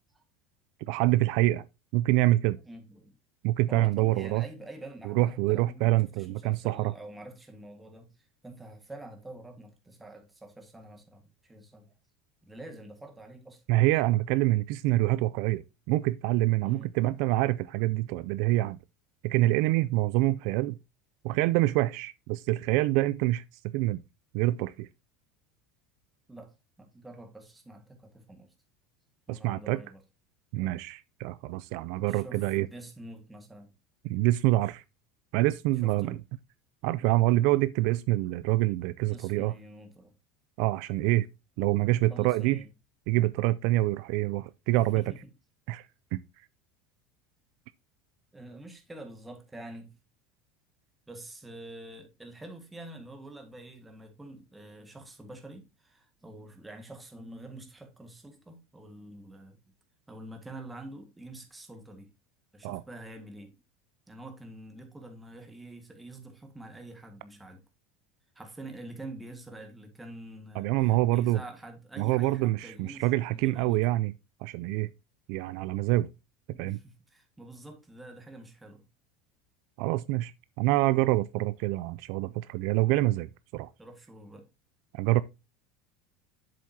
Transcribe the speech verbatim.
تبقى حد في الحقيقه ممكن يعمل كده. مم. ممكن اه فعلا طبعا، ندور هي وراه، عيب عيب أوي إنك ويروح حتى ويروح لو ما فعلا في عرفتش مكان الصحراء. أو ما عرفتش الموضوع ده، فأنت فعلا هتدور ابنك تسعة تسعتاشر سنة مثلا عشرين سنة. ده لازم، ده فرض عليك أصلا. ما هي انا بتكلم ان في سيناريوهات واقعيه ممكن تتعلم منها، ممكن مم. تبقى انت عارف الحاجات دي طبعا بديهيه عندك. لكن الانمي معظمه خيال، والخيال ده مش وحش، بس الخيال ده انت مش هتستفيد منه غير الترفيه. لا، جرب بس اسمع التك هتفهم قصدي. اسمع بعد رأيك التك. برضه. اه. ماشي لا خلاص يعني اجرب كده شوف ايه. ديس نوت مثلا. دي سنود عارف. ما دي سنود شفته. ما- عارف يا عم، هو اللي بيقعد يكتب اسم الراجل بكذا اسم طريقه. نوت اه. اه عشان ايه لو ما جاش بالطريقه خلص دي ال يجي بالطريقه التانيه ويروح ايه واخد- تيجي عربيه تانيه. آه، مش كده بالظبط يعني. بس آه، الحلو فيه يعني ان هو بيقول لك بقى ايه لما يكون آه، شخص بشري، او يعني شخص من غير مستحق للسلطة او ال- او المكانة اللي عنده يمسك السلطة دي. اشوف اه بقى هيعمل ايه. يعني هو كان ليه قدرة انه يح- يس- يصدر حكم على اي حد مش عاجبه. حرفيا اللي كان بيسرق، اللي كان طب يا آه، عم ما هو برضو، بيزعق حد، ما هو اي اي برضو حد مش مش يقوله راجل حكيم قوي يموته. يعني عشان ايه، يعني على مزاجه. انت فاهم. ما بالظبط، ده ده حاجة مش حلوة. خلاص ماشي، انا اجرب اتفرج كده ان شاء الله الفتره الجايه لو جالي مزاج بصراحه. روح شوف بقى. اجرب.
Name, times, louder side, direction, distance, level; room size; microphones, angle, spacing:
voice 1, 0.9-1.6 1.9-2.6 3.4-4.4 5.1-6.9 13.7-18.8 19.2-20.8 21.2-23.4 23.7-24.0 24.3-24.9 29.3-29.8 30.5-32.7 34.0-34.8 35.3-36.2 36.8-39.5 40.6-41.3 41.6-42.6 43.1-45.0 45.7-45.9 46.1-46.2 62.6-62.8 70.5-71.4 72.0-74.1 74.4-74.9 75.3-76.1 76.6-76.8 79.8-80.3 80.6-83.3 83.5-83.7 84.9-85.2, right 17 dB, 60° right, 0.4 m, -26 dB
voice 2, 2.6-3.2 3.7-8.1 8.4-11.9 12.5-13.6 16.6-16.9 26.3-28.5 29.3-30.0 30.5-30.8 31.9-33.7 35.8-36.2 39.1-40.1 42.1-42.7 44.7-45.3 48.3-49.9 51.1-59.6 60.1-62.1 62.5-63.6 64.1-67.6 68.3-73.8 76.5-78.9 83.8-84.5, right 1 dB, 10° right, 1.8 m, -46 dB
7.6 x 7.2 x 2.8 m
supercardioid pair, 150°, 0 cm